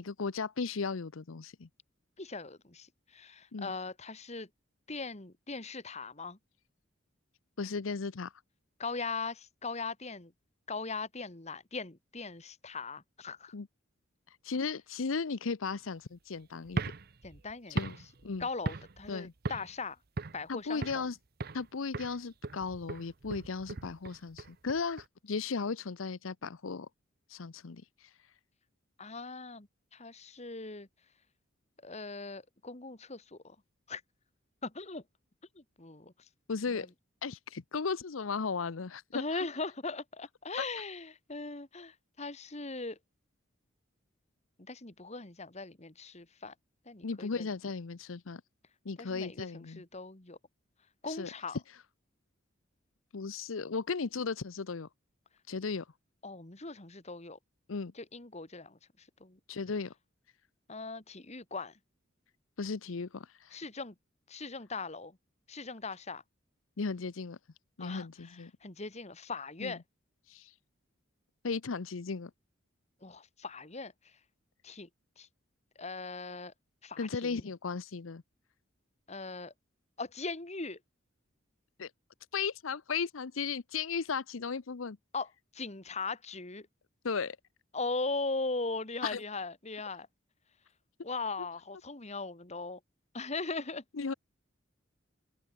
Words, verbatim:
一个国家必须要有的东西。必须要有的东西。嗯，呃，它是电电视塔吗？不是电视塔。高压高压电高压电缆电电塔。嗯，其实其实你可以把它想成简单一点，简单一点的就东西。嗯，高楼的，它是对，大厦百它货不商一定要城。是它不一定要是高楼，也不一定要是百货商城，可是它也许还会存在在百货商城里。啊，它是呃公共厕所。不，不是，嗯哎，公共厕所蛮好玩的。嗯，它是，但是你不会很想在里面吃饭，但你你不会可以在里面，想在里面吃饭，你但是可以每个在里面。城市都有。工是是厂。不是？我跟你住的城市都有，绝对有。哦，我们住的城市都有，嗯，就英国这两个城市都有。绝对有。嗯，体育馆、不是体育馆，市政市政大楼、市政大厦你很接近了，你啊，很接近了。很接近了。法嗯，院，非常接近了。哇，法院，庭庭呃法跟这类型庭，有关系的，呃哦监狱，对，非常非常接近。监狱是它其中一部分。哦警察局。对，哦，厉害厉害厉害！哇，好聪明啊，我们都。你很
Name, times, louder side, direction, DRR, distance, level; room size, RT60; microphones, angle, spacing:
voice 1, 0.0-1.7 3.5-3.7 7.6-8.3 13.5-13.7 14.4-16.8 17.7-18.0 18.2-18.5 19.1-19.3 20.5-21.2 21.5-26.9 27.3-28.1 36.5-36.9 37.2-39.5 47.0-48.4 48.8-49.8 51.1-51.3 53.1-54.9 55.5-55.9 57.7-57.9 59.5-59.9 62.6-63.6 66.8-67.4 67.8-68.5 69.6-69.8 70.3-70.5 71.4-72.3 77.0-78.2 81.8-81.9 82.3-85.0 87.0-87.4 89.0-89.2 93.9-94.1, left 5 dB, 85° left, 0.7 m, -36 dB
voice 2, 2.2-2.9 3.1-4.5 4.9-6.4 8.8-10.3 10.7-13.5 17.2-18.1 18.4-20.0 20.3-21.1 29.0-30.9 31.8-33.6 33.9-34.0 34.6-35.0 35.6-36.1 36.7-36.9 39.1-43.0 44.6-46.5 46.9-47.5 49.0-50.4 51.0-51.6 56.2-57.4 58.0-59.4 60.7-61.7 63.5-63.9 64.3-65.2 65.5-66.2 67.8-69.8 73.0-73.9 74.6-74.9 75.2-75.3 75.8-76.5 76.8-77.4 79.1-79.5 80.0-80.8 85.1-86.7 87.7-90.1 91.0-92.8 93.1-93.8, left 3 dB, 35° left, 1.9 m, -39 dB
sound 1, 16.7-19.1 19.4-19.8 20.2-21.1 21.4-21.7 21.9-25.1, right 3 dB, 50° right, 0.8 m, -38 dB
open air
head